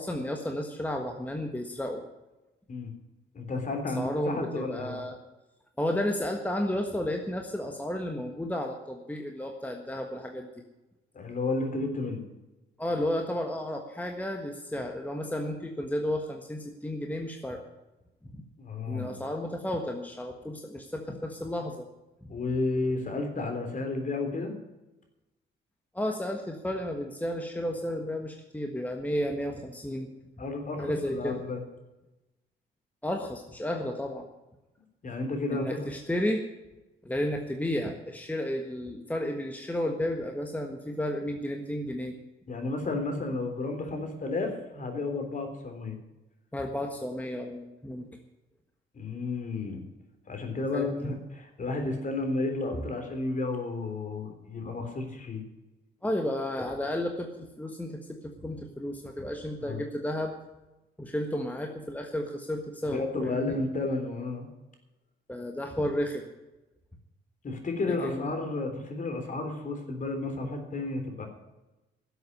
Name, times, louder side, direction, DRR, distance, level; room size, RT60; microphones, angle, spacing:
voice 1, 0.0-2.0 4.0-5.1 5.8-10.5 12.8-17.7 18.3-18.4 18.9-21.9 22.2-22.3 25.9-30.1 30.8-31.4 33.0-34.3 35.5-36.4 37.0-42.1 46.5-48.1 50.7-51.1 52.7-52.8 56.0-60.3 61.0-63.6 65.3-66.3 68.0-68.3, left 1 dB, 10° left, 3 dB, 1.5 m, -32 dB
voice 2, 3.3-5.1 11.1-12.2 18.6-19.2 22.3-24.5 30.4-31.6 35.0-35.9 42.5-46.0 48.9-49.8 50.3-55.4 59.6-59.8 62.9-64.5 67.4-71.3, left 3 dB, 40° left, 4 dB, 3.6 m, -32 dB
11.5 x 7.9 x 9.7 m, 1.0 s
cardioid pair, 90°, 20 cm